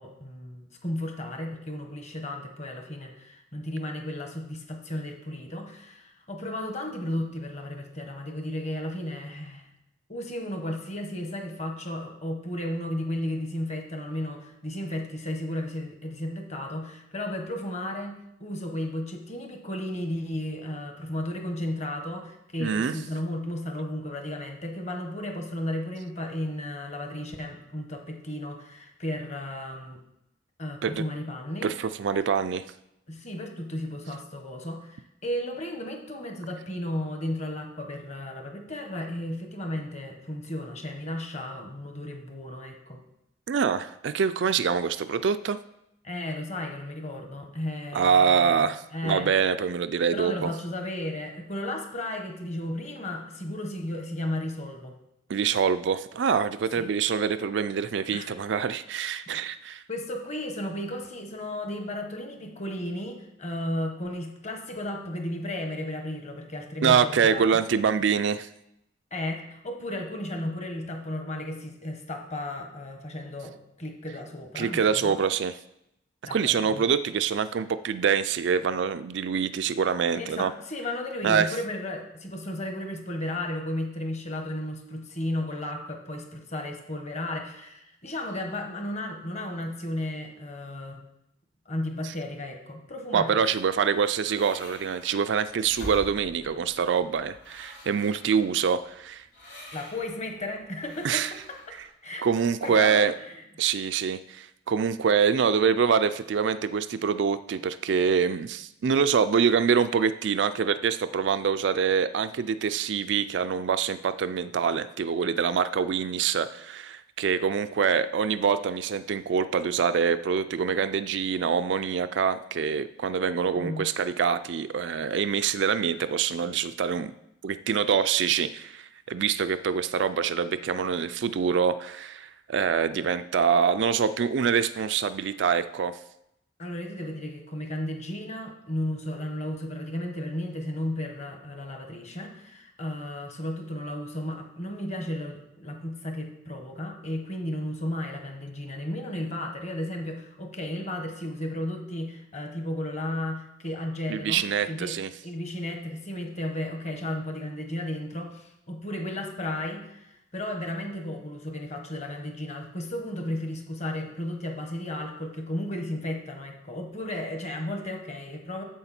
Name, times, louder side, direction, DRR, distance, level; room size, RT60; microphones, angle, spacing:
voice 1, 0.0-9.7 10.1-30.0 30.6-31.7 32.1-32.2 33.1-43.0 46.0-49.3 50.1-54.9 56.7-56.9 58.1-58.3 59.3-59.4 59.9-67.6 69.1-75.2 76.2-76.9 80.1-91.0 91.6-93.4 99.7-101.3 102.0-102.3 102.6-103.1 123.6-123.9 136.6-155.0 155.2-168.6, left 1 dB, 40° left, 4 dB, 1.4 m, -34 dB
voice 2, 22.6-22.9 30.8-31.0 31.6-32.6 43.5-45.6 47.9-50.5 55.3-59.8 66.8-68.5 74.6-75.5 76.3-80.5 81.2-81.5 93.1-99.2 101.0-101.3 102.2-103.1 103.6-127.1 127.4-136.0 154.1-155.1, right 6 dB, 75° right, 13 dB, 0.4 m, -25 dB
Old metal squeaking, 93.6-101.9, equal, 80° left, 4.1 m, -47 dB
11.0 x 7.5 x 4.4 m, 0.81 s
head